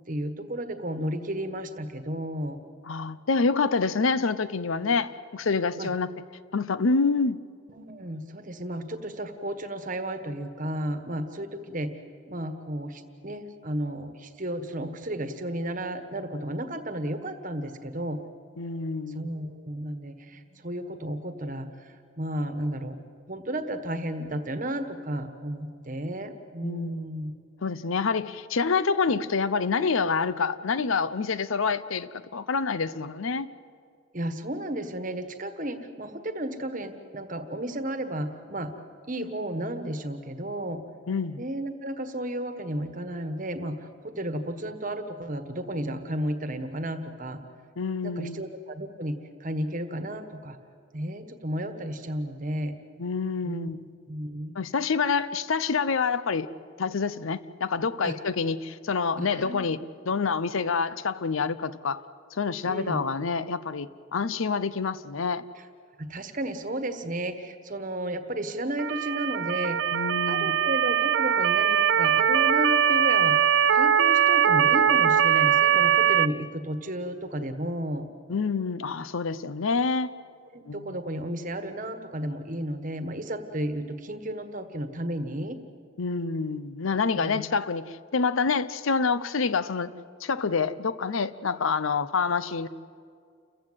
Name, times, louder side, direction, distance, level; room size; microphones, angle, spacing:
voice 1, 0.1-2.6 5.8-5.9 7.7-12.0 12.3-18.2 19.1-23.0 23.3-27.3 34.1-38.7 39.1-40.8 41.4-43.8 44.2-47.4 48.0-50.6 50.9-52.8 53.4-53.7 54.1-54.5 58.0-58.2 59.2-59.7 62.6-63.0 66.0-69.9 70.3-78.1 80.5-85.6 86.9-87.4, right 1 dB, 40° right, 1.4 m, -33 dB
voice 2, 2.8-6.1 6.5-7.4 18.6-19.3 26.6-27.0 27.6-33.5 41.1-41.4 47.8-48.4 53.0-53.8 54.5-56.5 56.8-59.8 60.1-62.0 62.3-65.4 69.9-70.6 78.3-80.2 80.7-81.0 86.0-89.9 90.2-92.7, left 4 dB, 70° left, 0.6 m, -27 dB
Motor vehicle (road) / Siren, 68.8-76.3, right 8 dB, 55° right, 0.5 m, -21 dB
29.0 x 15.0 x 8.0 m
head